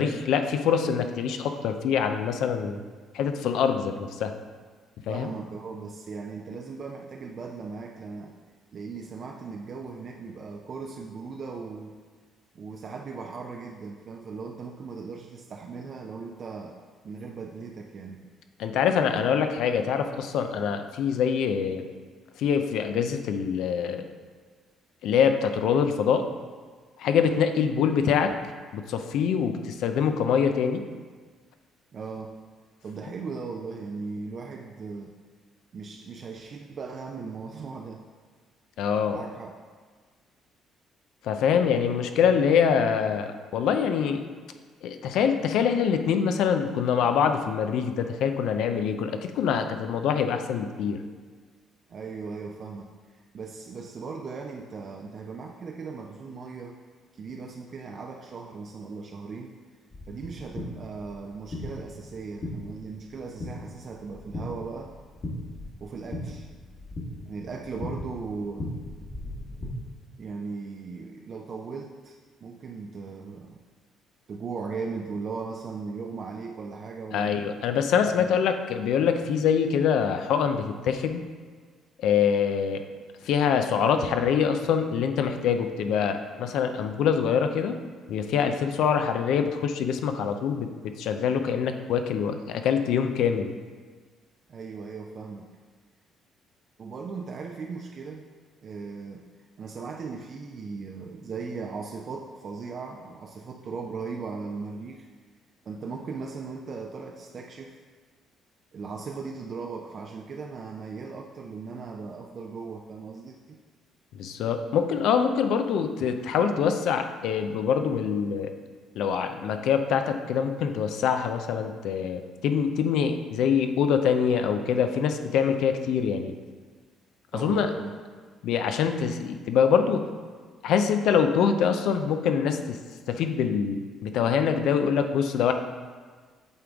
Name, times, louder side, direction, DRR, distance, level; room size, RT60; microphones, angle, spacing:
voice 1, 0.0-2.8 3.1-4.3 5.1-5.3 18.6-21.9 22.4-24.0 25.0-26.3 27.0-28.3 28.7-30.8 38.8-39.2 41.2-44.3 44.8-51.0 77.1-81.3 82.0-82.8 83.2-87.8 88.1-93.5 114.1-118.5 118.9-126.3 127.3-127.7 128.4-130.0 130.6-132.8 133.1-135.5, left 7 dB, 75° left, 7 dB, 0.4 m, -24 dB
voice 2, 5.1-8.3 8.7-12.0 12.5-16.8 17.0-18.2 31.9-32.4 32.8-35.1 35.7-38.0 39.1-39.6 51.9-56.8 57.1-59.5 60.1-64.9 65.8-66.5 67.3-68.7 70.2-73.6 74.3-77.4 78.1-78.3 94.5-95.5 96.8-98.3 98.6-99.2 99.6-105.1 105.6-107.8 108.7-113.6 127.3-127.9, right 4 dB, 50° right, 2 dB, 0.4 m, -38 dB
sound 1, 59.9-69.7, left 1 dB, 40° left, 1.3 m, -38 dB
7.9 x 3.8 x 3.5 m, 1.5 s
cardioid pair, 95°, 0 cm